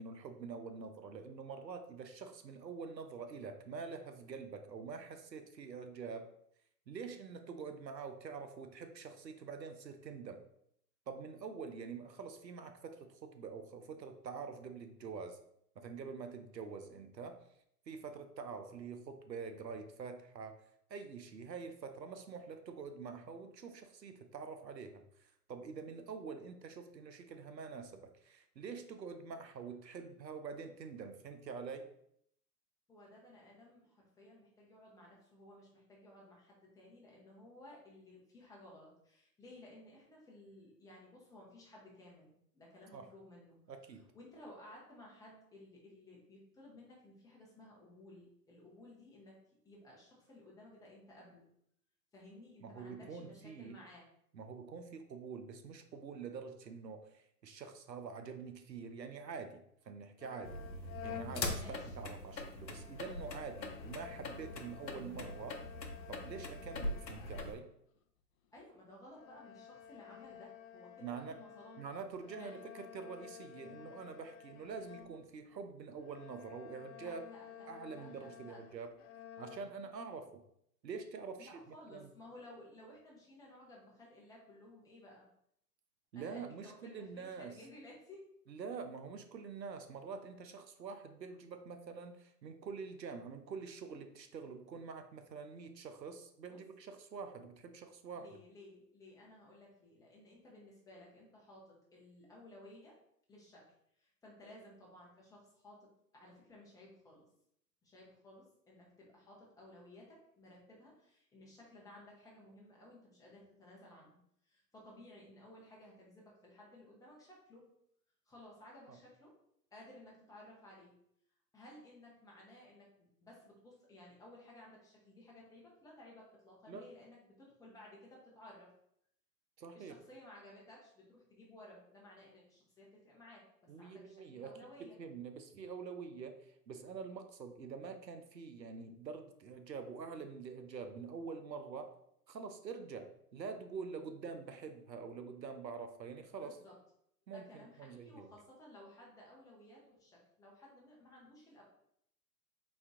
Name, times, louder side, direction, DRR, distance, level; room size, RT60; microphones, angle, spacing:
voice 1, 0.0-6.3 6.9-10.4 11.1-15.4 15.8-17.4 17.9-20.6 20.9-31.9 42.9-43.1 43.7-44.0 52.6-53.8 54.3-60.6 61.0-65.6 66.1-67.7 71.0-71.4 71.8-77.2 77.7-78.9 79.4-80.4 80.8-82.1 86.1-87.5 88.5-98.4 118.9-119.0 126.7-126.8 129.6-129.9 133.7-134.5 134.8-141.9 142.3-146.6 147.3-148.3, right 5 dB, 90° right, 7 dB, 0.7 m, -46 dB
voice 2, 32.9-43.6 44.1-49.4 49.6-51.5 52.1-54.0 61.5-62.1 68.5-71.9 72.4-72.6 77.0-78.6 81.4-85.3 86.1-88.2 96.4-96.6 98.1-102.9 103.3-103.6 104.0-107.2 107.8-114.2 114.4-117.7 118.3-119.3 119.7-120.9 121.5-128.7 129.7-135.0 146.3-146.7 147.3-151.6, left 1 dB, 5° left, -3 dB, 0.9 m, -57 dB
sound 1, 60.2-62.2 62.6-67.9 68.6-68.7 69.1-75.6 76.0-79.6, left 9 dB, 55° left, 0.5 m, -53 dB
sound 2, 60.4-67.6, left 2 dB, 90° left, 0.8 m, -42 dB
4.2 x 2.8 x 3.6 m, 0.71 s
figure-of-eight pair, 120°, 49 cm